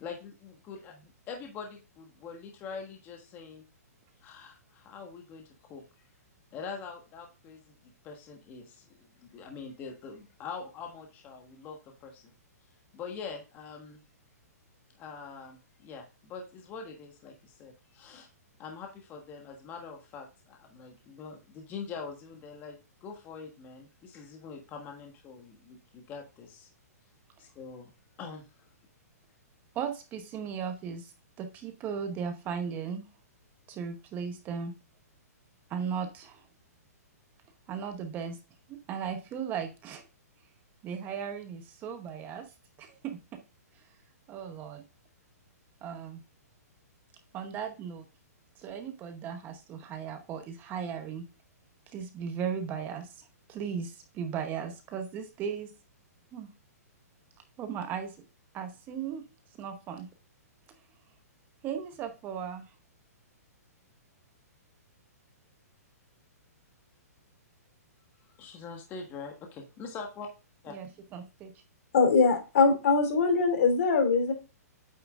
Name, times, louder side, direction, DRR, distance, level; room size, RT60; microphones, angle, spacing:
voice 1, 0.0-3.6 4.2-5.4 5.7-5.8 6.5-12.2 12.9-14.0 15.0-18.3 18.6-26.7 27.4-27.9 28.2-28.4 68.4-70.3 70.6-70.7, left 5 dB, 20° left, 2 dB, 1.4 m, -44 dB
voice 2, 29.7-31.1 31.4-33.0 33.7-34.7 35.7-36.4 37.7-38.4 38.7-40.0 40.8-42.4 42.8-43.2 44.3-44.8 45.8-46.2 47.3-48.0 48.6-51.2 51.9-55.7 56.3-56.5 57.6-58.1 58.5-59.2 59.6-60.1 61.6-62.6 70.7-70.9 71.1-71.5, right 7 dB, 20° right, 7 dB, 0.9 m, -36 dB
voice 3, 71.9-74.3, left 4 dB, 55° left, 6 dB, 2.7 m, -22 dB
8.7 x 6.8 x 2.5 m, 0.31 s
hypercardioid pair, 155°, 9 cm